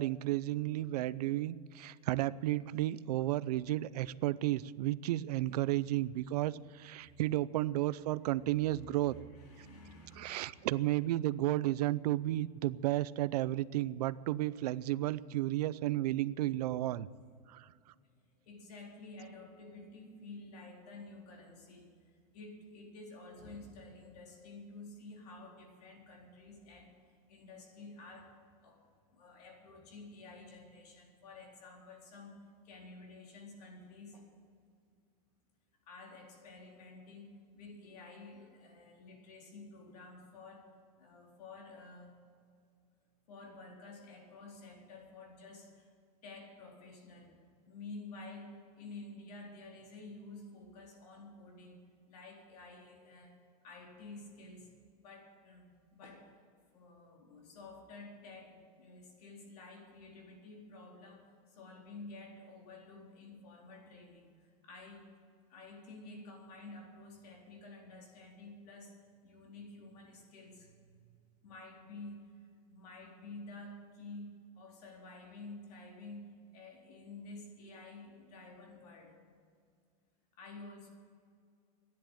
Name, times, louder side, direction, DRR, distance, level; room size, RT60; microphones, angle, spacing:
voice 1, 0.0-9.2 10.2-17.1 17.5-17.7, right 15 dB, 75° right, 17 dB, 0.6 m, -33 dB
voice 2, 8.2-10.7 18.4-28.8 29.1-32.3 32.6-34.3 35.9-40.7 41.0-42.1 43.3-45.9 46.2-47.4 47.7-53.4 53.6-54.7 55.0-56.4 56.7-65.1 65.5-69.0 69.2-71.2 71.4-72.3 72.7-79.2 80.4-80.9, left 2 dB, 75° left, 1 dB, 3.9 m, -51 dB
13.0 x 10.5 x 9.1 m, 2.2 s
supercardioid pair, 175°, 20 cm